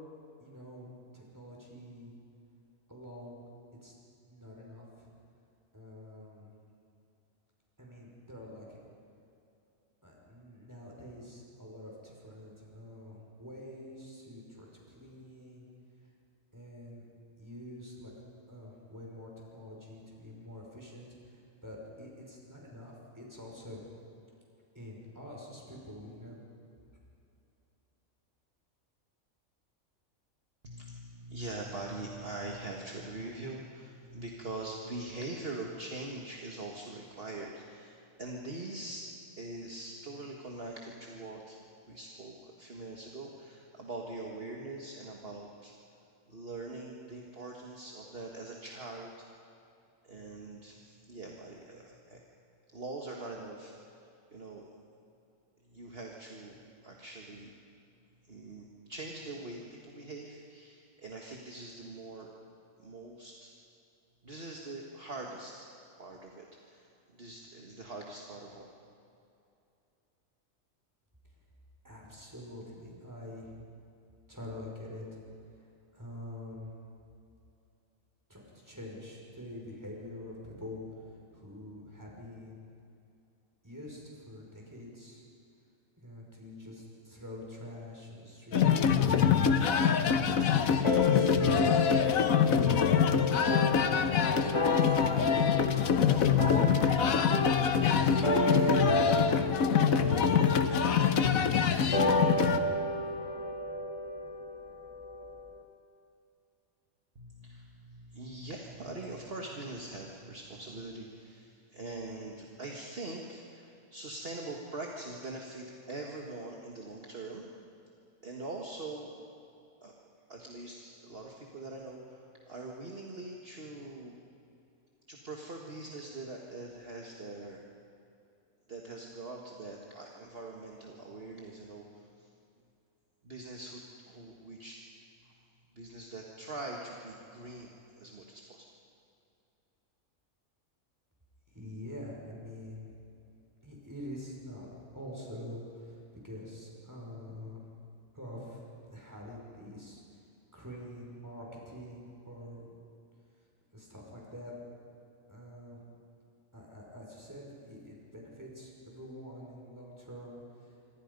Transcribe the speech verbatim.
you know, technology alone, it's not enough. Um, I mean, there are like uh, nowadays a lot of different uh, ways to try to clean and use like uh, way more technology to be more efficient, but it, it's not enough. It's also in us as people, you know. Yeah, buddy, I have to agree with you because behavioral change is also required. And this is totally connected to what we spoke a few minutes ago about the awareness and about learning the importance of that as a child. And yeah, buddy, uh, uh, laws are not enough. You know, you have to actually mm, change the way people behave, and I think this is the more most this is the hardest part of it. This is the hardest part of all. Absolutely, I totally get it. Um, Trying to change the behavior of people who have been used for decades, you know, to just throw trash on the Yeah, buddy, of course business have responsibility. And I think sustainable practices benefit everyone in the long term. And also, uh, at least a lot of people that I know are willingly to to prefer business that, that has their that has got that uh, environmental awareness, you know, business who, who which business that try to be green as much as possible. Yeah, I mean, i- it is not also because uh, of having this green marketing or stuff like that. Uh, a- a- as you said, it, it benefits everyone in the long term.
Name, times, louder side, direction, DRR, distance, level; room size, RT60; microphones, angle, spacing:
voice 1, 0.4-2.1 2.9-3.4 3.8-3.9 4.3-5.1 5.7-6.5 7.8-8.8 10.0-15.7 16.5-17.1 17.4-18.1 18.5-23.9 24.7-26.4 71.8-73.5 74.3-75.2 75.9-76.7 78.3-80.8 81.3-82.7 83.6-85.2 86.0-88.9 90.8-94.5 95.2-95.6 96.0-96.6 97.8-99.3 99.8-102.4 141.5-142.9 143.6-144.7 144.9-146.0 146.2-147.6 148.1-148.6 148.9-150.0 150.5-152.7 153.7-154.5 155.3-155.8 156.5-160.7, left 1 dB, 15° right, -2 dB, 5.4 m, -46 dB
voice 2, 30.6-39.1 39.4-41.6 41.9-45.7 46.3-49.1 50.0-52.2 52.7-53.7 54.3-54.7 55.7-57.5 58.2-62.3 62.8-63.5 64.2-65.7 66.0-66.9 67.2-68.7 107.2-117.5 118.2-119.1 119.8-119.9 120.3-124.2 125.1-127.6 128.7-132.3 133.2-134.8 135.2-135.3 135.8-138.6, right 2 dB, 45° right, -1 dB, 2.0 m, -43 dB
sound 1, 88.5-102.6, left 7 dB, 85° left, 1.5 m, -25 dB
sound 2, 90.8-105.6, left 2 dB, 20° left, 2.0 m, -32 dB
26.5 x 25.0 x 5.4 m, 2.7 s
omnidirectional pair, 1.4 m